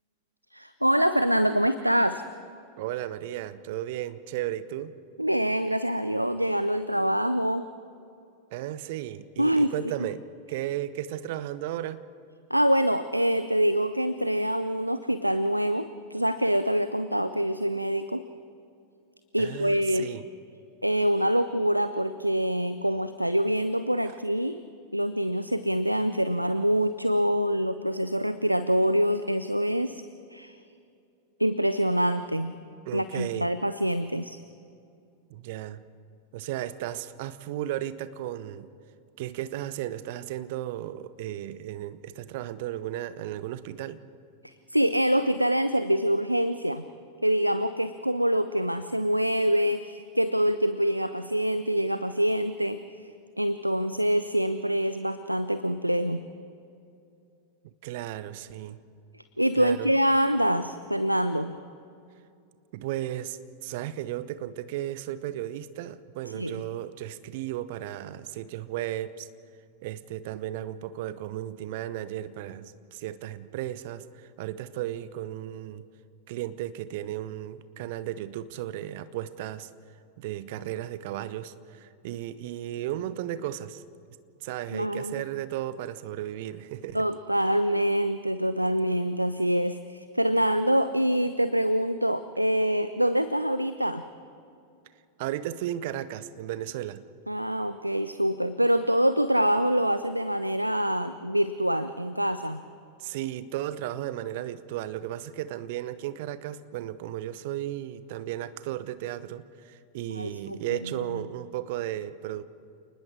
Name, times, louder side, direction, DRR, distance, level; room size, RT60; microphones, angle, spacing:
voice 1, 0.5-2.2 5.2-7.7 9.4-9.7 10.0-10.1 12.5-18.2 19.3-20.1 20.8-24.6 24.9-30.0 30.3-30.6 31.4-32.6 32.9-34.4 44.4-46.8 47.2-52.8 53.4-56.2 59.4-61.6 66.3-66.6 84.7-85.2 86.9-94.0 97.3-102.6 110.1-111.2, equal, 90° right, 13 dB, 0.5 m, -25 dB
voice 2, 2.8-4.9 8.5-10.2 10.5-12.0 19.4-20.3 32.9-33.5 35.3-35.8 36.3-38.7 39.2-44.0 57.6-58.8 59.5-59.9 62.7-69.3 69.8-75.9 76.3-79.7 80.2-83.8 84.4-87.0 95.2-97.0 103.0-112.4, right 13 dB, 50° right, 15 dB, 0.9 m, -35 dB
29.5 x 20.0 x 4.8 m, 2.5 s
figure-of-eight pair, 90°, 0 cm